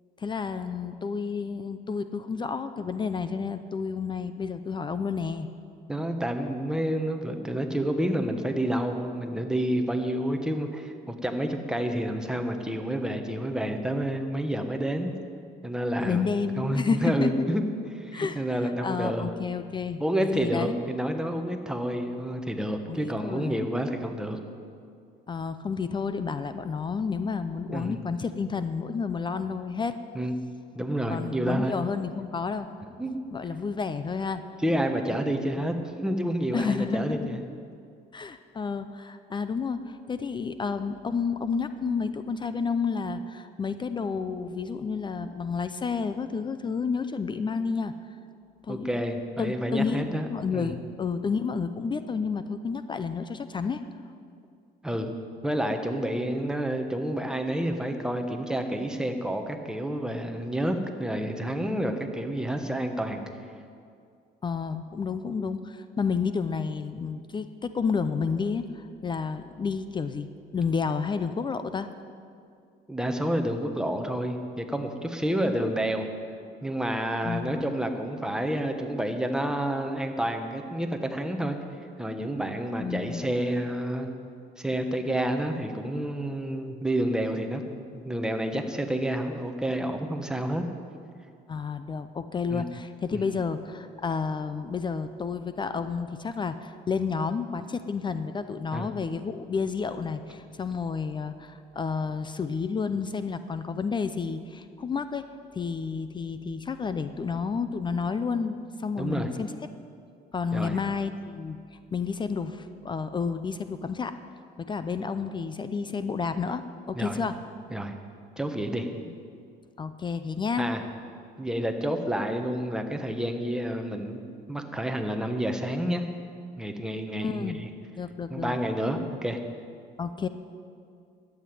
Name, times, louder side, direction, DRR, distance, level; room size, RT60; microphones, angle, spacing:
voice 1, 0.2-5.5 16.0-17.5 18.1-18.4 18.8-20.7 22.9-23.6 25.3-30.0 31.1-32.7 33.3-34.4 35.6-35.7 36.5-37.3 38.1-47.9 48.6-48.9 49.4-53.8 64.4-71.9 77.2-77.7 82.8-83.3 91.5-109.5 110.3-111.6 111.9-114.1 114.6-117.4 119.8-120.7 127.2-127.6 128.0-128.5 130.0-130.3, left 5 dB, 25° left, 11 dB, 0.5 m, -30 dB
voice 2, 5.9-15.1 15.6-17.6 17.9-19.3 20.0-24.4 27.7-28.0 30.1-30.3 30.7-31.8 33.0-33.2 34.6-37.4 48.7-50.7 54.8-55.1 55.4-63.2 72.9-76.1 76.6-81.6 82.0-84.1 84.6-87.6 87.9-90.6 92.5-92.6 93.1-93.2 98.7-98.9 109.0-109.3 110.5-110.8 116.9-117.2 117.7-117.9 118.4-118.9 120.6-120.8 121.4-126.0 126.6-127.5 128.3-129.4, right 1 dB, 5° right, 5 dB, 1.2 m, -29 dB
12.0 x 8.0 x 9.2 m, 2.3 s
cardioid pair, 110°, 17 cm